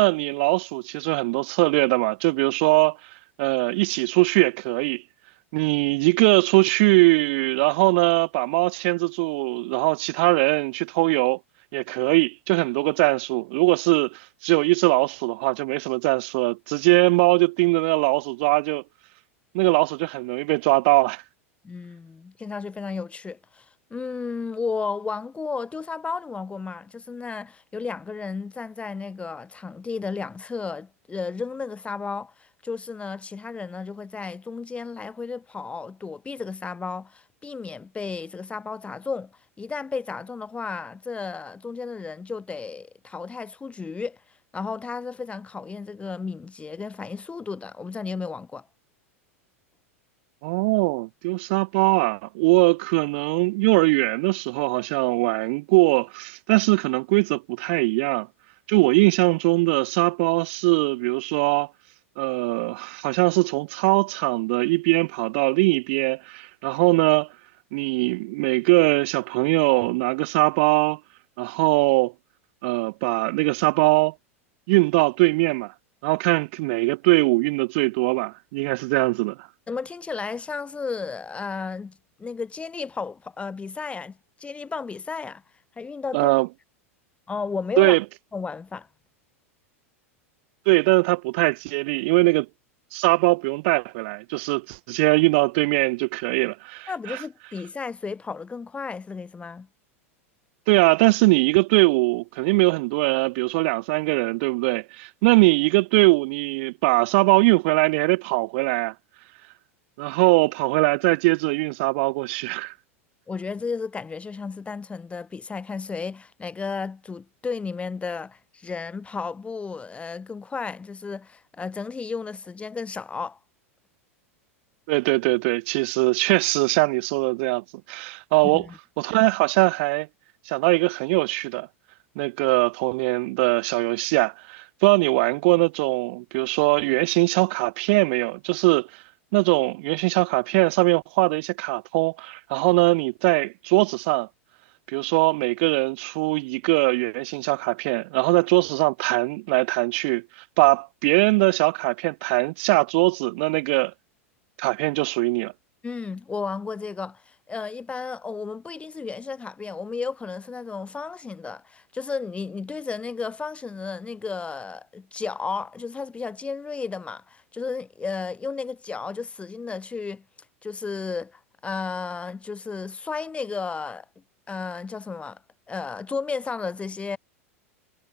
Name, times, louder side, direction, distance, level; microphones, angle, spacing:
voice 1, 0.0-3.0 3.4-5.0 5.5-11.4 11.7-18.8 19.5-21.2 50.4-58.3 58.7-61.7 62.2-67.3 67.7-71.0 71.4-72.1 72.6-74.1 74.7-75.7 76.0-79.4 86.1-86.5 87.8-88.0 90.7-92.5 92.9-97.2 100.7-108.9 110.0-112.7 124.9-128.6 129.0-130.1 130.5-131.7 132.2-138.9 139.3-144.3 144.9-150.2 150.6-153.9 154.6-155.5, right 25 dB, 55° right, 0.6 m, -21 dB
voice 2, 21.6-23.6 23.9-44.2 44.5-48.7 79.7-85.4 85.8-86.3 87.3-88.0 88.3-88.9 96.9-99.7 113.3-123.4 128.5-128.7 155.8-170.2 170.6-174.0 174.5-175.4 175.7-177.2, left 4 dB, 15° left, 1.3 m, -33 dB
hypercardioid pair, 95°, 8 cm